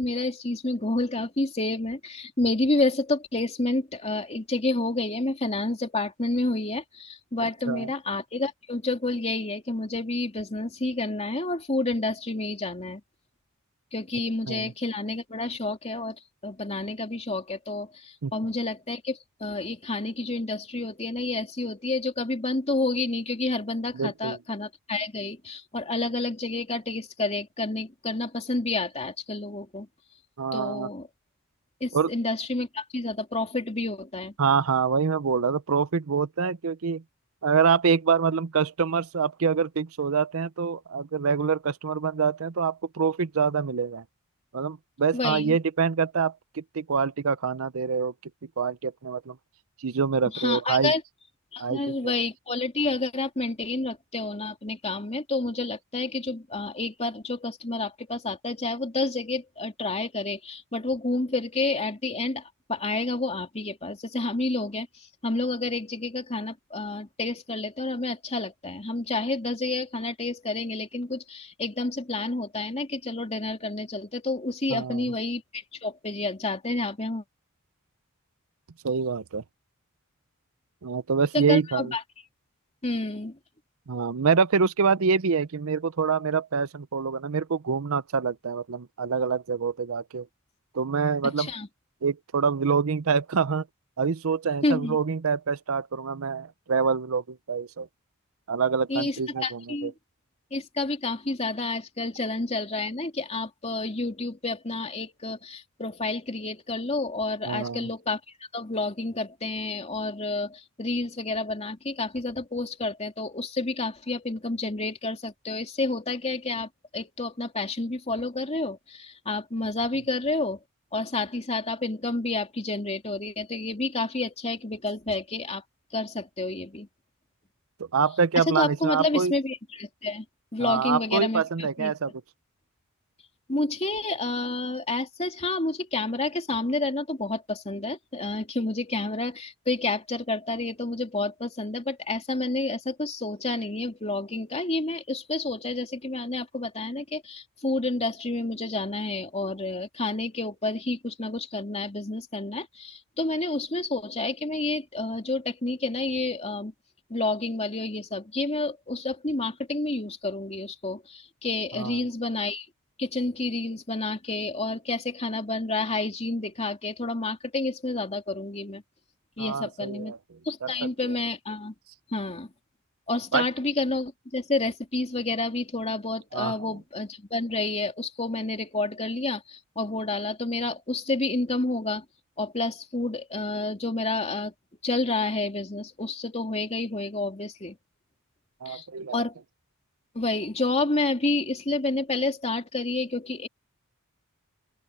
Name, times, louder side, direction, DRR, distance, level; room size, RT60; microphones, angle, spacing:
voice 1, 0.0-13.0 13.9-29.9 30.5-31.1 31.8-34.3 45.1-45.6 50.3-51.0 51.5-64.9 65.2-77.2 81.3-82.0 82.8-83.4 91.4-91.7 94.6-95.0 98.9-99.9 100.5-108.2 108.5-120.6 120.9-125.6 125.9-126.9 128.3-130.2 130.5-131.9 133.5-156.7 157.1-162.7 163.0-168.8 169.4-170.1 170.4-171.7 172.1-172.5 173.1-182.0 182.4-184.5 184.8-187.8 188.6-188.9 189.1-189.3 190.1-193.5, left 2 dB, 30° left, 2.9 m, -29 dB
voice 2, 7.4-7.9 14.5-14.7 18.2-18.3 23.9-24.4 30.4-30.9 31.9-32.1 34.4-37.0 37.4-44.0 44.5-48.1 48.6-49.4 49.8-50.9 51.6-52.1 74.7-75.1 78.8-79.4 80.8-81.9 83.9-90.3 90.7-91.5 92.0-93.6 94.0-97.9 98.5-99.9 107.5-107.9 127.9-129.3 130.6-132.1 161.7-162.1 169.4-170.2 170.6-171.2 173.3-173.5 176.3-176.7 188.6-189.3, right 6 dB, 70° right, 0.6 m, -26 dB
open air
head